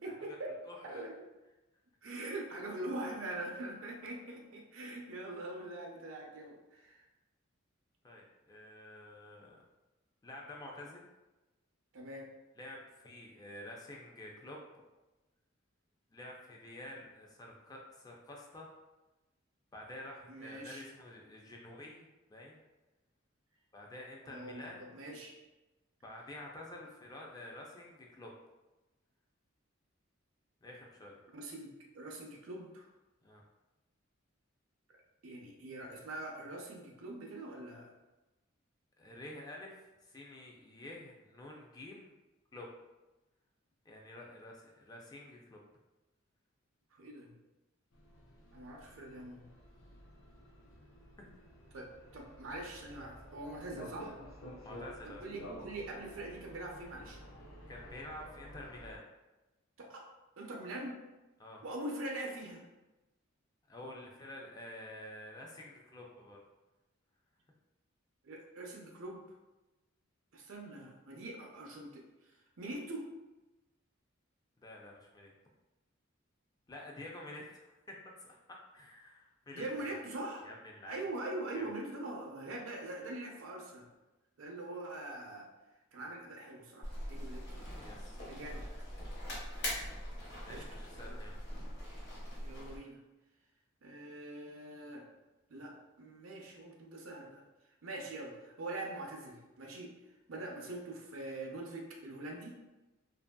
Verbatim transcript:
حاجة في الواقع فعلا. يلا أول لاعب بتاعك يلا. طيب آه... اللاعب ده معتزل. تمام. لعب في آه، راسينج كلوب. لعب في ريال سرق- سرقسطة. بعدها راح نادي ماشي. اسمه الجنوبي باين. بعدها انتر اه طب ميلان. ماشي. بعدها اعتزل في را- آه، راسينج كلوب. رخم شوية. راسنج راسنج كلوب. اه. يعني هي اسمها راسنج كلوب كده ولا؟ ر ألف س ي نون جيم كلوب. يعني را- راس راسينج كلوب. ايه ده؟ انا ما اعرفش الفرق ده عموما. طيب طب معلش انا هو معتزل صح؟ معتزل طب قول اه. لي قول لي قبل الفرقه دي كان بيلعب فين معلش؟ كان بيلعب في انتر ميلان. طب انتر ميلان. اه. واول فرقه لعب فيها. اول فرقة آه راسينج كلوب برضه. ر- راسنج كلوب. استنى ما دي ارجنتين. ميليتو. لا لا مش ميليتو. لا دييجو ميليتو. صح. دييجو ميليتو ميليتو صح. يا صح. ابن اللعيبة. ايوه ايوه ايوه ميليتو ده ما ما لعب ده, ده, ده اللي لعب في ارسنال. ده اللي هو كان عامل اداء حلو الصراحه دييجو ميليتو. يس. ده جامد. ماشي سألني. يلا بينا. آه... لا ماشي ممكن ده سهل ده. ماشي يلا هو لاعب معتزل ماشي. بدأ مسيرته في نودفيك الهولندي.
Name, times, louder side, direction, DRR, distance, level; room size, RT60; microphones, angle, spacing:
voice 1, 0.0-0.5 0.8-1.3 2.0-7.0 11.9-12.3 20.3-20.8 24.2-25.4 31.3-32.9 35.2-37.9 46.9-47.3 48.5-49.4 51.7-54.2 55.0-57.2 59.8-60.1 60.4-61.0 61.6-62.6 68.2-69.2 70.3-73.1 79.5-80.5 80.9-83.9 84.4-85.5 85.9-87.7 88.3-88.6 90.4-90.6 91.0-91.2 92.4-93.0 93.8-95.1 95.5-97.4 97.8-99.9 100.3-102.6, right 2 dB, 80° right, 0 dB, 0.6 m, -43 dB
voice 2, 0.7-1.0 8.0-9.6 10.2-11.1 12.6-14.8 16.1-18.7 19.7-22.6 23.7-24.9 26.0-28.3 30.6-31.2 33.2-33.4 39.0-42.1 42.5-42.7 43.9-45.6 54.6-55.2 57.7-59.0 61.4-61.6 63.7-66.4 74.6-75.3 76.7-79.9 80.4-81.0 81.5-81.7 87.8-88.2 88.9-89.4 90.4-91.4, left 1 dB, 20° left, -1 dB, 0.4 m, -49 dB
sound 1, 47.9-59.0, equal, 80° left, 0.5 m, -51 dB
sound 2, 86.8-92.8, equal, 55° left, 0.9 m, -42 dB
2.7 x 2.6 x 2.2 m, 1.1 s
head